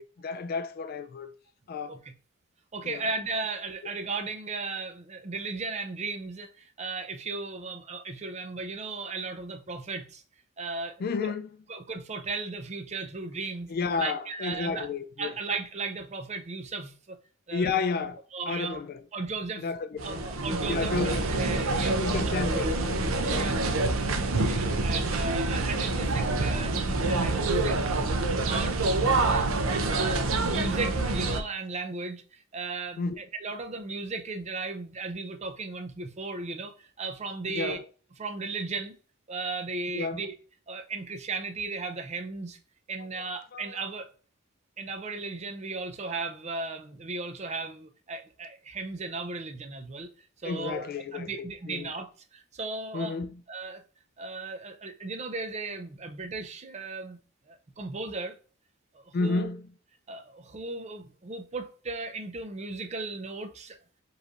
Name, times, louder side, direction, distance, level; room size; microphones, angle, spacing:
voice 1, 0.0-1.3 1.7-2.0 2.8-3.1 11.0-11.5 13.7-15.3 17.5-19.0 19.6-20.2 20.7-21.3 22.0-24.3 33.0-33.2 37.5-37.8 39.9-40.2 43.0-43.8 50.4-51.9 52.9-53.4 59.1-59.7, left 4 dB, 45° left, 0.3 m, -32 dB
voice 2, 2.7-10.2 10.6-11.0 11.2-11.3 11.7-13.7 14.0-14.9 15.2-17.2 17.5-17.8 18.3-18.8 19.1-19.6 20.0-22.0 22.3-22.7 23.4-23.6 24.4-28.1 28.4-37.8 38.2-39.0 39.3-40.3 40.7-42.6 42.9-44.1 44.8-50.1 50.4-53.2 53.5-53.8 54.2-57.2 57.5-58.3 58.9-59.5 60.1-63.8, right 3 dB, 35° right, 0.5 m, -36 dB
sound 1, 20.0-31.4, right 2 dB, 85° right, 0.6 m, -27 dB
5.1 x 3.2 x 2.4 m
head